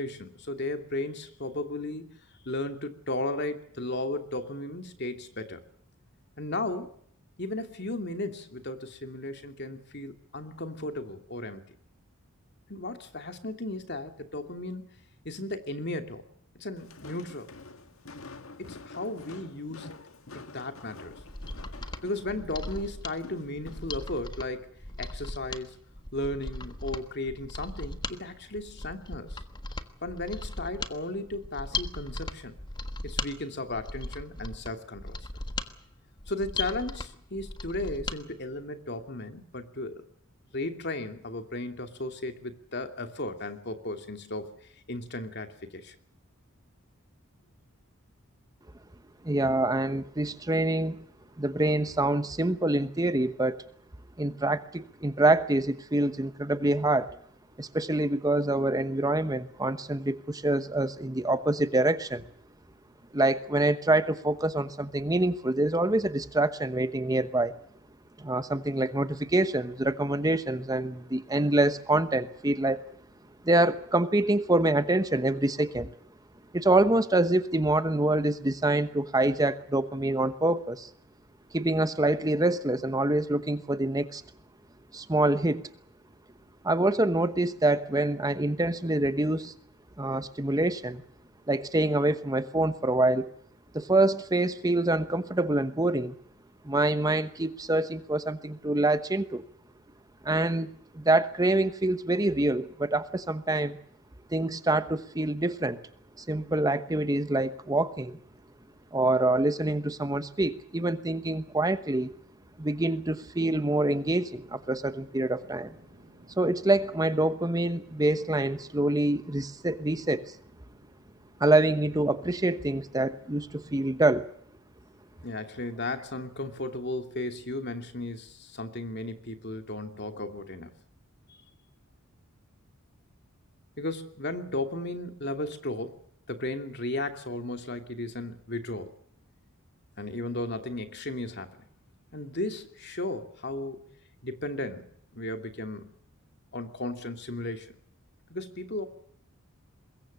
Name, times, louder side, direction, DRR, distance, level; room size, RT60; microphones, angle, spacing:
voice 1, 0.0-2.0 2.4-5.6 6.4-7.0 7.4-11.6 12.7-14.9 15.2-16.2 16.6-17.5 18.6-19.9 20.3-21.2 22.0-24.7 25.0-25.8 26.1-29.4 30.0-32.6 33.0-35.3 36.3-40.1 40.5-46.0 125.2-130.7 131.3-131.4 133.8-136.0 136.3-138.9 140.0-141.6 142.1-143.8 144.2-145.9 146.5-147.8 148.3-148.9, left 2 dB, 50° left, 7 dB, 2.7 m, -35 dB
Walk footsteps, 16.8-24.0, left 3 dB, 75° left, 1.8 m, -47 dB
Mechanisms, 21.2-38.2 38.5-38.6, left 3 dB, 20° left, 1.4 m, -38 dB
voice 2, 49.2-51.0 51.4-53.7 54.2-57.2 57.6-62.2 63.1-67.6 68.2-72.9 73.4-75.9 76.5-80.9 81.5-84.2 84.9-85.7 86.6-89.5 90.0-91.0 91.5-93.3 93.7-96.1 96.6-99.5 100.2-103.8 104.3-105.8 106.2-108.2 108.9-112.2 112.6-115.7 116.4-120.4 121.4-124.3, right 2 dB, 15° right, 11 dB, 0.9 m, -26 dB
sound 1, 108.3-124.1, equal, 40° right, 7.5 m, -59 dB
24.0 x 21.5 x 6.7 m, 0.65 s
head